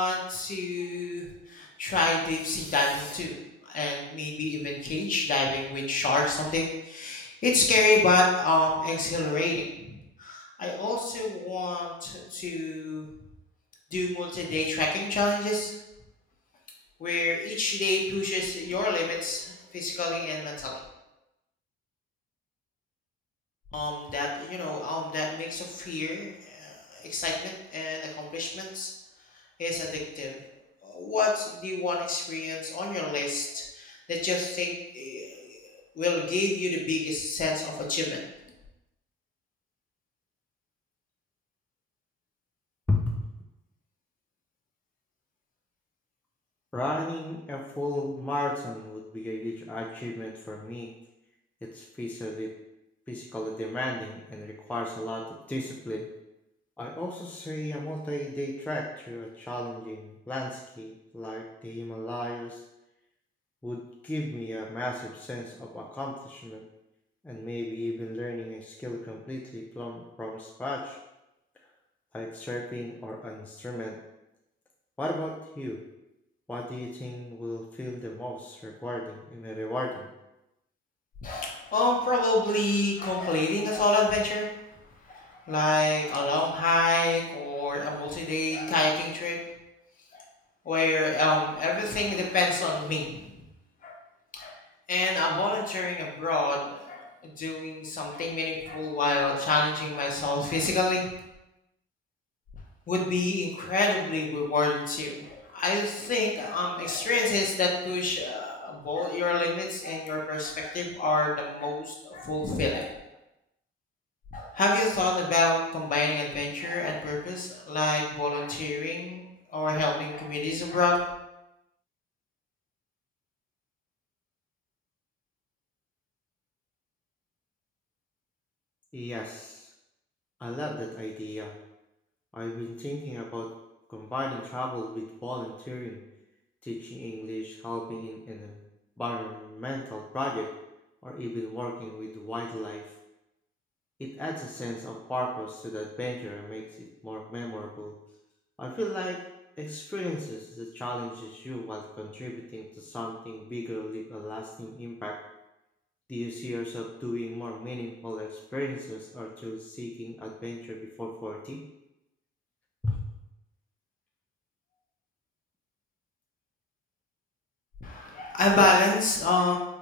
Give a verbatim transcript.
want to try deep sea diving too, and maybe even cage diving with sharks someday. It's scary but um, exhilarating. I also want to do multi-day trekking challenges where each day pushes your limits physically and mentally. Um, that you know, um, that mix of fear, uh, excitement, and accomplishments is addictive. What's the one experience on your list that just think uh, will give you the biggest sense of achievement? Running a full marathon would be a huge achievement for me. It's physically, physically demanding and requires a lot of discipline. I also say a multi-day trek through a challenging landscape like the Himalayas would give me a massive sense of accomplishment and maybe even learning a skill completely from, from scratch, like surfing or an instrument. What about you? What do you think will feel the most rewarding in a rewarding? Um, probably completing a solo adventure, like a long hike or a multi-day kayaking trip, where um, everything depends on me. And I'm volunteering abroad, doing something meaningful while challenging myself physically would be incredibly rewarding too. I think um, experiences that push uh, both your limits and your perspective are the most fulfilling. Have you thought about combining adventure and purpose, like volunteering or helping communities abroad? Yes, I love that idea. I've been thinking about combining travel with volunteering, teaching English, helping in an environmental project, or even working with wildlife. It adds a sense of purpose to the adventure and makes it more memorable. I feel like experiences that challenges you while contributing to something bigger leave a lasting impact. Do you see yourself doing more meaningful experiences or thrill seeking adventure before forty? I balance um,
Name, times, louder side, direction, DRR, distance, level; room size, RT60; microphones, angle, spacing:
voice 1, 0.0-3.4 3.7-9.6 10.2-13.1 13.9-15.7 17.0-20.8 23.7-28.9 29.6-30.4 30.8-35.7 36.0-38.2 81.2-84.5 85.1-89.4 90.1-90.2 90.7-93.3 93.8-93.9 94.3-94.5 94.9-101.1 102.9-112.9 114.3-121.0 167.8-169.6, left 2 dB, 45° left, 0 dB, 0.8 m, -28 dB
sound 1, 2.2-3.1, left 5 dB, 85° left, 0.5 m, -44 dB
voice 2, 42.9-43.2 46.7-50.9 51.6-52.6 53.1-56.1 56.8-62.6 63.6-66.6 67.2-71.0 72.1-74.0 75.0-75.8 76.5-80.1 128.9-129.7 130.4-131.5 132.3-133.5 133.9-136.0 136.6-138.6 139.0-140.5 141.0-142.9 144.0-148.0 148.6-149.2 149.6-155.2 156.1-161.6 162.8-163.0, left 1 dB, 5° left, -1 dB, 0.4 m, -35 dB
3.9 x 2.2 x 2.9 m, 0.92 s
cardioid pair, 90°, 20 cm